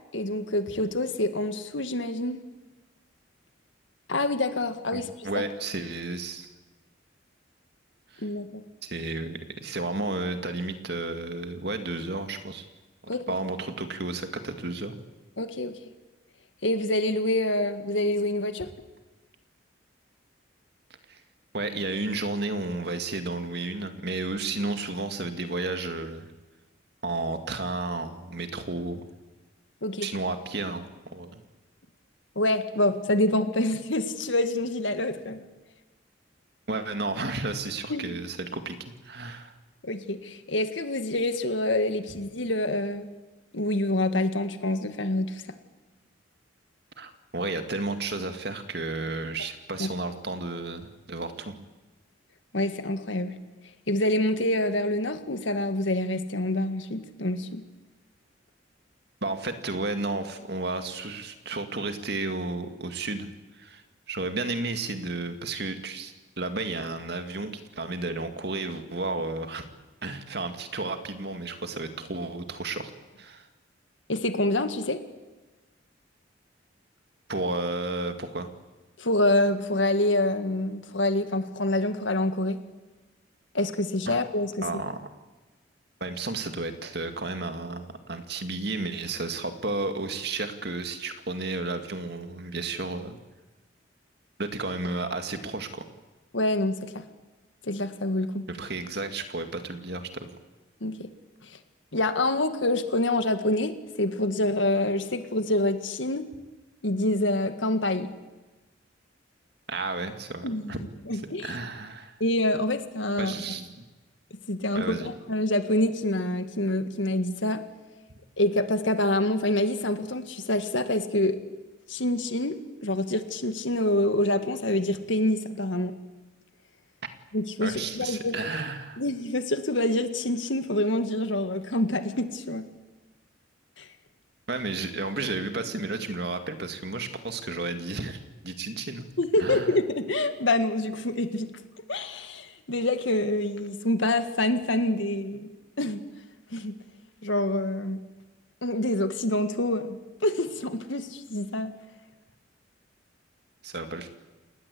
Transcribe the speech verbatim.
Et donc, euh, Kyoto, c'est en dessous, j'imagine. Ah oui, d'accord. Ah oui, c'est pour ça. Ouais, c'est D'accord. c'est c'est vraiment euh, ta limite. Euh, ouais, deux heures, je pense. Par Ok, exemple, entre Tokyo et Osaka, t'as deux heures. ok, ok. Et vous allez louer, euh, vous allez louer une voiture? Ouais, il y a une journée où on va essayer d'en louer une, mais euh, sinon, souvent, ça va être des voyages euh, en train, en métro, Ok. sinon à pied, hein. Ouais, bon, ça dépend, parce que si tu vas d'une ville à l'autre. Ouais, mais non, là, c'est sûr que ça va être compliqué. Ok. Et est-ce que vous irez sur euh, les petites îles euh, où il n'y aura pas le temps, tu penses, de faire euh, tout ça? En vrai, il y a tellement de choses à faire que je sais pas si on a le temps de, de voir tout. Ouais, c'est incroyable. Et vous allez monter euh, vers le nord ou ça va, vous allez rester en bas ensuite, dans le sud? Bah, en fait, ouais, non, on va sou- surtout rester au, au sud. J'aurais bien aimé essayer de... Parce que tu- là-bas, il y a un avion qui te permet d'aller en Corée, voir, euh, faire un petit tour rapidement, mais je crois que ça va être trop, trop short. Et c'est combien, tu sais? Pour, euh, pourquoi? Pour, euh, pour aller, euh, pour aller, enfin, pour prendre l'avion pour aller en Corée. Est-ce que c'est cher ou est-ce que c'est... Ah, bah, il me semble que ça doit être euh, quand même un, un petit billet, mais ça sera pas aussi cher que si tu prenais euh, l'avion, bien sûr. euh, Là, t'es quand même euh, assez proche, quoi. Ouais, non, c'est clair. C'est clair que ça vaut le coup. Le prix exact, je pourrais pas te le dire, je t'avoue. Ok. Il y a un mot que je connais en japonais, c'est pour dire, euh, je sais que pour dire chin, ils disent euh, kanpai. Ah ouais, c'est vrai. C'est- Et euh, en fait, c'était Ouais, un, je- c'était un ouais, copain vas-y. euh, japonais qui m'a qui me, qui m'a dit ça. Et que- parce qu'apparemment, enfin, il m'a dit c'est important que tu saches ça parce que chin chin, genre dire chin chin au, au Japon, ça veut dire pénis apparemment. Donc il faut Ouais, surtout je- pas c'est- dire, il faut surtout pas dire chin chin, il faut vraiment dire genre euh, kanpai, tu vois. ouais, mais j'ai- en plus, j'avais vu passer, mais là, tu me le rappelles parce que moi, je pense que j'aurais dit, dit chin chin. Bah non, du coup, évite. Déjà qu'ils sont pas fans fans des genre euh, des occidentaux. Si en plus tu dis ça. Ça va pas le faire.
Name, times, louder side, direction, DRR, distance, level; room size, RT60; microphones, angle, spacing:
voice 1, 0.1-2.4 4.1-5.1 8.2-8.6 13.1-13.4 15.4-15.7 16.6-18.7 29.8-30.1 32.4-35.4 37.9-38.2 39.8-43.1 43.5-45.3 49.8-49.9 52.5-53.3 53.9-57.6 74.1-75.0 79.0-82.6 83.5-84.5 96.3-97.0 97.6-98.4 100.8-101.1 101.9-106.3 106.8-108.1 110.4-111.5 112.2-113.3 114.5-117.6 118.4-121.4 121.9-126.0 127.3-128.3 129.0-132.6 133.8-133.9 139.2-141.5 141.9-145.5 145.8-146.0 146.5-146.7 147.2-148.0 148.6-150.0 150.2-151.7, left 1 dB, 80° left, 9 dB, 1.9 m, -26 dB
voice 2, 4.9-6.5 8.1-8.3 8.8-12.7 13.3-14.9 21.1-21.2 21.5-26.3 27.0-29.0 30.0-31.4 36.7-38.8 39.0-39.5 47.0-51.6 59.2-63.3 63.6-63.8 64.1-69.7 70.0-72.9 73.2-73.5 77.3-78.5 84.1-84.2 84.6-85.0 86.0-93.2 94.4-95.8 98.5-100.3 109.7-110.8 111.1-112.2 113.2-113.7 114.7-115.1 127.6-129.0 134.5-138.2 138.4-139.1 139.4-139.7 153.6-154.1, right 2 dB, 55° right, 8 dB, 2.3 m, -32 dB
29.0 x 19.5 x 8.5 m, 1.2 s
head